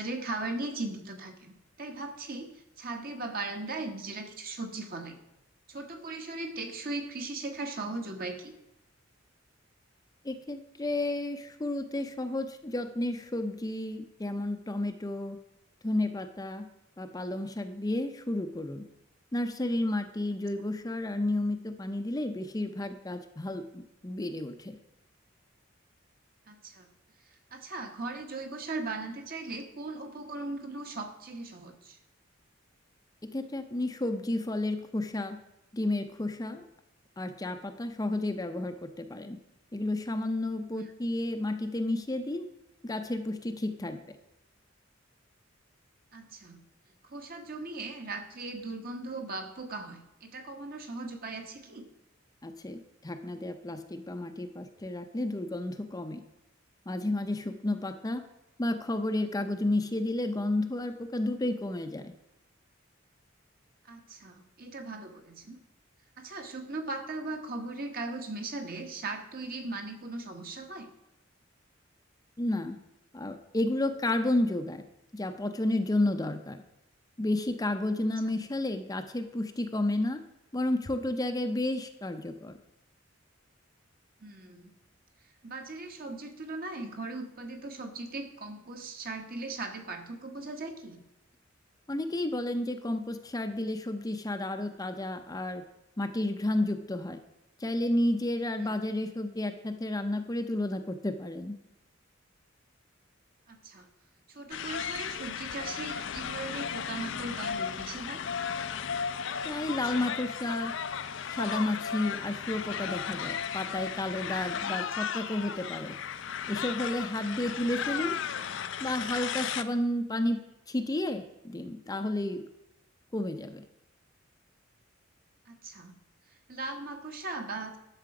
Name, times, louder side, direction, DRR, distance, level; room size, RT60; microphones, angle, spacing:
voice 1, 0.0-5.2 5.7-8.6 26.5-26.9 27.3-32.0 40.7-40.9 46.1-46.6 47.0-51.9 63.8-65.6 66.2-70.9 78.2-78.3 84.2-84.7 85.4-91.0 98.6-98.8 103.5-103.9 104.3-108.2 115.0-115.1 117.3-117.6 125.5-125.9 126.5-127.8, right 3 dB, 50° right, 4 dB, 1.2 m, -38 dB
voice 2, 10.2-15.4 15.8-16.7 17.0-18.9 19.3-24.8 33.2-35.4 35.7-36.7 37.2-39.4 39.7-42.5 42.8-44.0 52.4-56.2 56.9-58.2 58.6-62.1 72.4-72.8 73.1-74.9 75.1-76.6 77.2-80.2 80.5-82.6 91.9-95.6 96.0-97.2 97.6-101.5 109.4-110.7 111.2-116.0 116.5-118.2 118.8-122.4 123.1-123.6, left 1 dB, 20° left, 7 dB, 0.6 m, -31 dB
sound 1, 104.5-119.6, left 7 dB, 65° left, 0.5 m, -35 dB
11.5 x 6.8 x 4.8 m, 0.90 s
head